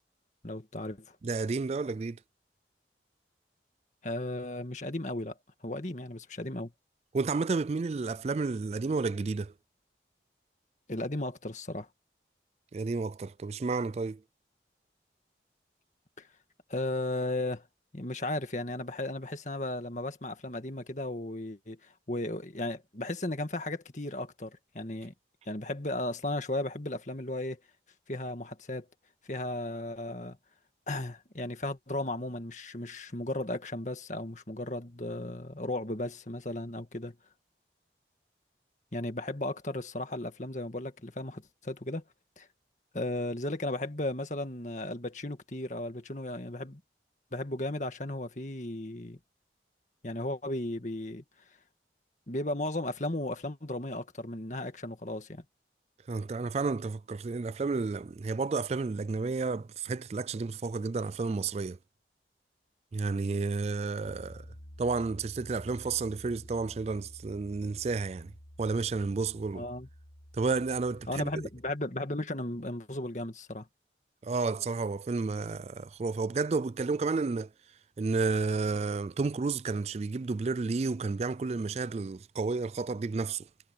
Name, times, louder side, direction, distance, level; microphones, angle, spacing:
voice 1, 0.4-1.2 4.0-5.4 5.6-6.7 10.9-11.9 16.2-16.3 16.7-17.7 17.9-25.1 25.5-27.6 28.1-28.9 29.2-30.4 30.9-37.2 38.9-42.0 42.4-42.5 42.9-46.8 47.3-49.2 50.0-51.2 52.3-55.4 69.5-69.9 71.1-73.7, left 1 dB, 45° left, 1.9 m, -35 dB
voice 2, 1.2-2.2 7.1-9.5 12.7-14.2 56.1-61.8 62.9-64.5 64.8-68.3 68.6-69.6 70.3-71.3 74.2-77.5 78.0-83.5, right 4 dB, 35° right, 0.3 m, -31 dB
Piano, 64.0-71.7, equal, 65° left, 4.6 m, -51 dB
head